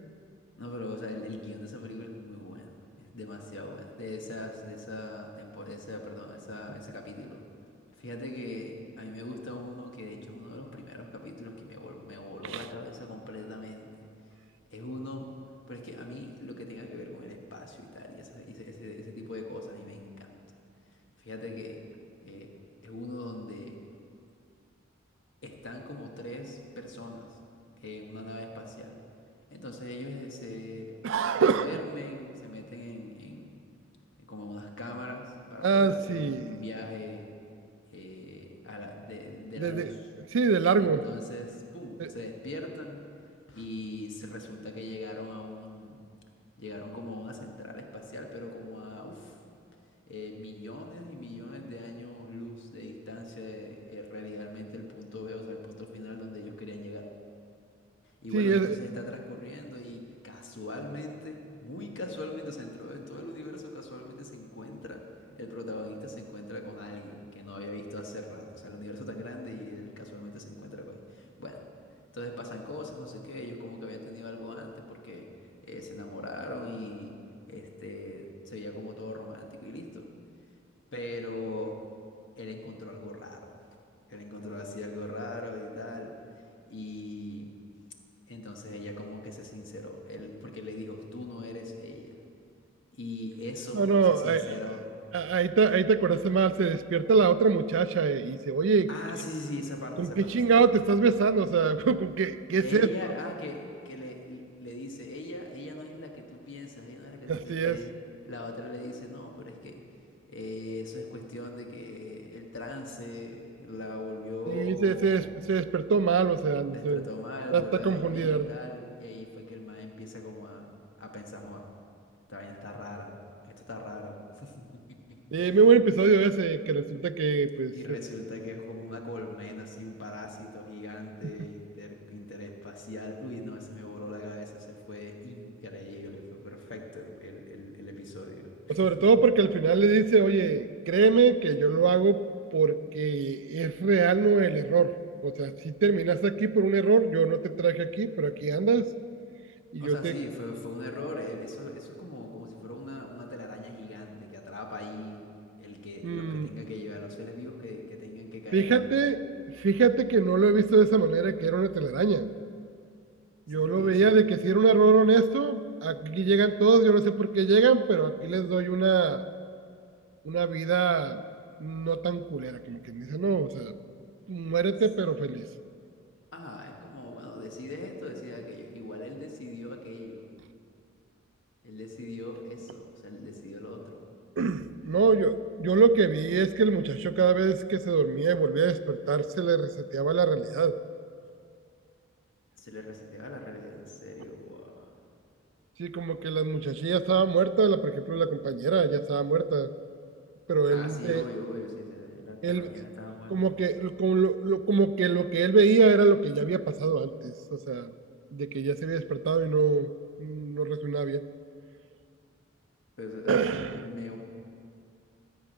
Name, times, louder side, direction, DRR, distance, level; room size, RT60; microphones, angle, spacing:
voice 1, 0.6-7.4 8.0-13.9 14.7-15.4 15.7-20.3 21.2-21.8 22.2-22.5 22.8-23.8 25.4-27.4 27.8-29.0 29.5-31.0 31.3-33.6 34.2-37.3 37.9-40.1 40.8-43.1 43.5-46.0 46.6-49.3 50.1-57.1 58.2-65.0 65.4-71.6 72.1-75.3 75.6-77.1 77.5-80.1 80.9-81.8 82.4-83.6 84.1-86.2 86.7-87.5 88.3-92.1 92.9-94.8 98.9-100.7 102.6-107.9 108.2-109.8 110.3-115.3 116.7-120.7 121.0-121.7 122.3-123.1 123.4-125.6 127.7-139.1 149.8-155.3 155.6-158.9 163.5-164.1 176.3-180.2 181.6-184.0 192.6-194.9 200.7-203.5 213.0-214.2, left 1 dB, 65° left, 3 dB, 1.3 m, -41 dB
voice 2, 31.0-31.7 35.6-36.5 39.6-39.9 40.3-41.0 42.0-42.1 58.3-58.8 93.7-94.5 95.1-98.9 100.0-102.9 107.3-107.8 114.5-117.0 117.5-118.5 125.3-127.7 138.7-142.2 142.5-145.0 145.2-148.9 149.7-150.1 156.0-156.5 158.5-159.2 159.6-162.3 163.5-169.2 170.2-171.2 171.6-173.7 174.3-175.5 184.4-190.8 195.8-199.7 200.5-201.2 202.4-202.7 203.3-207.9 208.3-209.9 210.2-211.3 213.3-213.7, right 5 dB, 75° right, 14 dB, 0.4 m, -24 dB
14.0 x 4.7 x 8.9 m, 2.3 s
head